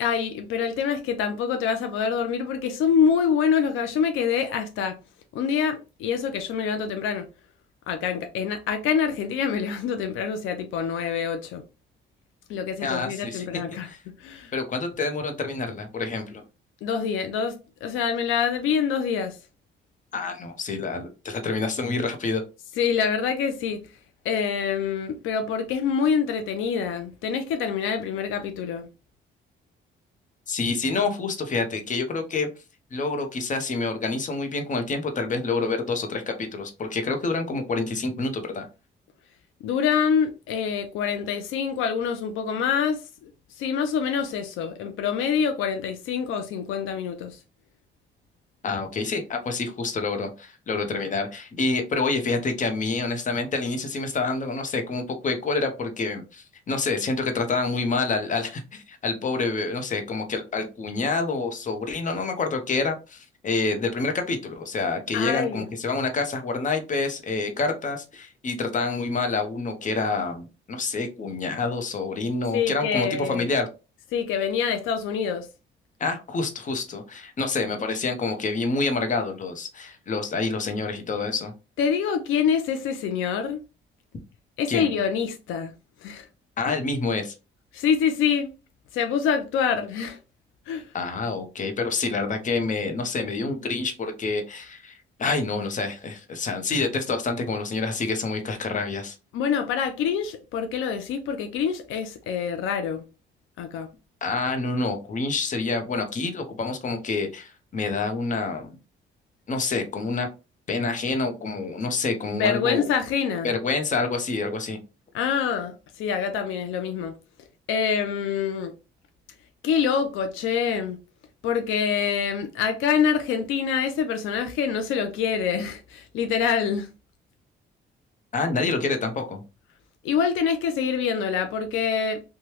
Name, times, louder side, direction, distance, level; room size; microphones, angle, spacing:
voice 1, 0.0-5.0 5.3-7.3 7.9-11.6 12.5-13.9 14.2-14.5 16.8-19.4 22.8-23.8 24.2-28.9 39.6-43.3 43.6-47.4 65.1-65.7 72.5-73.5 74.1-75.5 81.8-83.6 84.6-85.7 86.0-86.3 86.6-86.8 87.7-88.5 88.9-90.2 90.7-90.8 99.3-103.0 103.6-103.9 112.3-113.5 115.1-117.1 117.7-118.7 119.6-121.0 121.4-126.9 130.0-132.3, left 7 dB, 90° left, 0.4 m, -25 dB
voice 2, 12.8-14.0 14.5-16.4 20.1-22.4 30.5-32.5 32.9-38.7 48.6-73.7 76.0-81.5 84.7-84.9 86.6-87.3 90.9-99.2 104.2-108.7 109.5-110.3 110.7-112.9 113.4-114.8 128.3-129.4, left 3 dB, 40° left, 0.7 m, -27 dB
3.0 x 2.2 x 3.0 m
cardioid pair, 90°, 20 cm